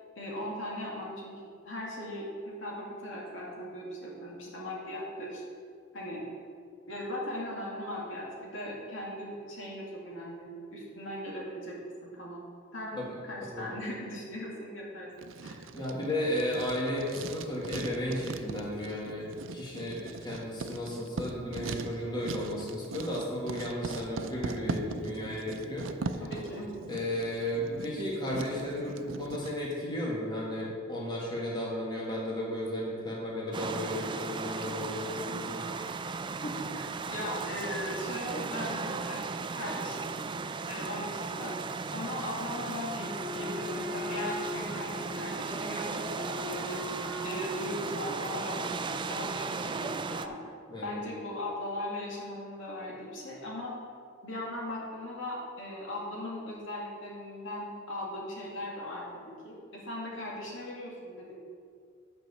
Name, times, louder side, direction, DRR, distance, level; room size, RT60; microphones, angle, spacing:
voice 1, 0.2-5.4 5.9-6.2 6.9-11.7 12.0-12.4 12.7-13.0 13.2-15.1 15.4-15.6 26.2-26.7 36.4-39.2 39.5-40.1 40.7-41.6 41.9-46.9 47.2-50.4 50.8-53.7 54.2-61.4, left 1 dB, 75° left, -4 dB, 2.4 m, -38 dB
Writing, 15.2-29.5, right 3 dB, 90° right, 0.5 m, -40 dB
voice 2, 15.7-26.2 26.9-35.6 50.7-50.9, left 1 dB, 25° left, -5 dB, 1.8 m, -34 dB
sound 1, 33.5-50.3, right 4 dB, 25° right, 0.3 m, -36 dB
Wind instrument woodwind instrument, 42.9-47.8, left 2 dB, 10° right, 1.5 m, -40 dB
9.1 x 5.2 x 7.0 m, 2.3 s
head